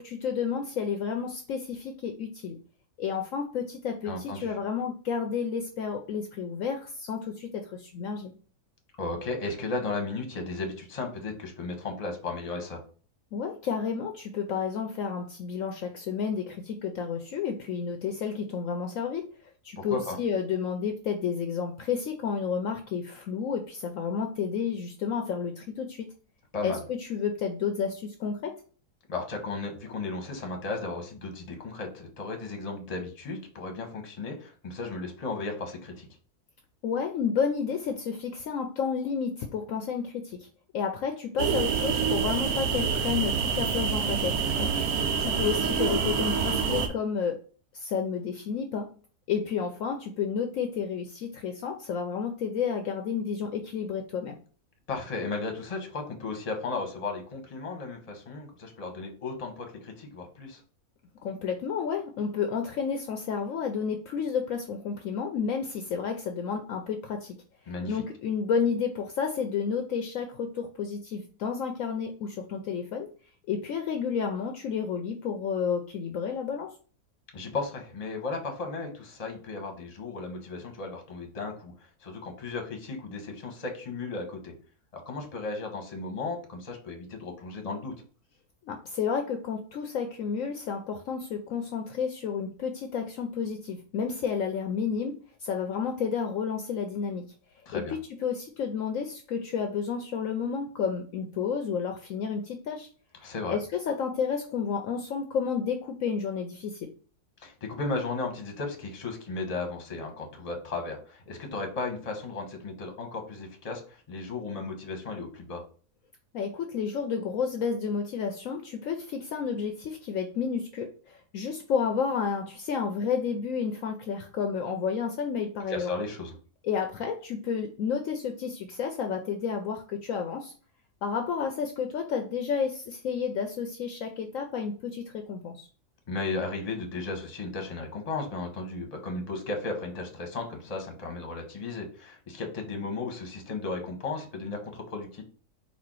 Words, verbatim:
tu te demandes si elle est vraiment spécifique et utile. Et enfin, petit à petit, tu vas Entendu. vraiment garder l'espère- l'esprit ouvert sans tout de suite être submergé. OK. Est-ce que là, dans la minute, il y a des habitudes simples peut-être que je peux mettre en place pour améliorer ça? Ouais, carrément. Tu peux par exemple faire un petit bilan chaque semaine des critiques que tu as reçues et puis noter celles qui t'ont vraiment servi. Tu peux Pourquoi pas? aussi euh, demander peut-être des exemples précis quand une remarque est floue et puis ça va vraiment t'aider justement à faire le tri tout de suite. Pas Est-ce mal. que tu veux peut-être d'autres astuces concrètes? Bah, alors tiens, quand on est vu qu'on est lancé, ça m'intéresse d'avoir aussi d'autres idées concrètes. Tu aurais des exemples d'habitudes qui pourraient bien fonctionner? Comme ça, je me laisse plus envahir par ces critiques. Ouais, une bonne idée, c'est de se fixer un temps limite pour penser à une critique. Et après, tu passes à autre chose pour vraiment pas qu'elle prenne toute la place dans ta tête. Tu peux aussi te répéter une phrase clé comme euh, ça ne me définit pas. Et puis enfin, tu peux noter tes réussites récentes, ça va vraiment t'aider à garder une vision équilibrée de toi-même. Parfait. Et malgré tout ça, tu crois qu'on peut aussi apprendre à recevoir les compliments de la même façon? Comme ça, je peux leur donner autant de poids que les critiques, voire plus. Complètement, ouais. On peut entraîner son cerveau à donner plus de place aux compliments, même si c'est vrai que ça demande un peu de pratique. Donc, Magnifique. une bonne idée pour ça, c'est de noter chaque retour positif dans un carnet ou sur ton téléphone. Et puis régulièrement, tu les relis pour euh, équilibrer la balance. J'y penserai. Mais voilà, parfois, même avec tout ça, il peut y avoir des jours où la motivation, tu vois, elle va retomber d'un coup. Surtout quand plusieurs critiques ou déceptions s'accumulent à côté. Alors, comment je peux réagir dans ces moments? Comme ça, je peux éviter de replonger dans le doute. Ah, c'est vrai que quand tout s'accumule, c'est important de se concentrer sur une petite action positive. Même si elle a l'air minime, ça va vraiment t'aider à relancer la dynamique. Très Et puis, bien. tu peux aussi te demander ce que tu as besoin sur le moment, comme une pause ou alors finir une petite tâche. C'est vrai. Est-ce que ça t'intéresse qu'on voit ensemble comment découper une journée difficile? Découper ma journée en petites étapes, c'est quelque chose qui m'aide à avancer hein, quand tout va de travers. Est-ce que tu n'aurais pas une façon de rendre cette méthode encore plus efficace les jours où ma motivation elle est au plus bas? Bah écoute, les jours de grosse baisse de motivation, tu peux te fixer un objectif qui va être minuscule, juste pour avoir un, tu sais, un vrai début et une fin claire, comme envoyer un seul mail par Éclaircir exemple. les choses. Et après, tu peux noter ce petit succès, ça va t'aider à voir que tu avances. Par rapport à ça, est-ce que toi, tu as déjà essayé d'associer chaque étape à une petite récompense? Mais arriver de déjà associer une tâche à une récompense, bien entendu, pas comme une pause café après une tâche stressante, comme ça, ça me permet de relativiser. Est-ce qu'il y a peut-être des moments où ce système de récompense il peut devenir contre-productif?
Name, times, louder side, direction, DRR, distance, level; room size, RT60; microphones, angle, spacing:
voice 1, 0.0-2.6 3.0-8.3 13.3-19.3 19.6-26.1 26.6-28.5 36.8-40.5 40.7-44.4 45.2-47.4 47.7-48.9 49.3-54.4 61.2-67.3 67.9-73.1 73.5-76.7 88.7-95.1 95.4-97.2 97.7-102.9 103.2-106.9 116.3-125.9 126.6-130.5 131.0-135.7, left 6 dB, 70° left, 5 dB, 0.9 m, -31 dB
voice 2, 4.0-4.5 9.0-12.8 19.8-20.2 26.5-26.8 29.1-36.1 44.5-44.9 54.9-60.6 67.7-68.0 77.3-81.7 82.0-84.5 84.9-87.9 97.7-97.9 103.2-103.6 107.4-115.6 125.7-126.3 136.1-145.2, left 3 dB, 30° left, 3 dB, 0.8 m, -35 dB
sound 1, 41.4-46.9, right 6 dB, 75° right, 1.1 m, -27 dB
4.1 x 2.4 x 4.6 m, 0.40 s
omnidirectional pair, 1.6 m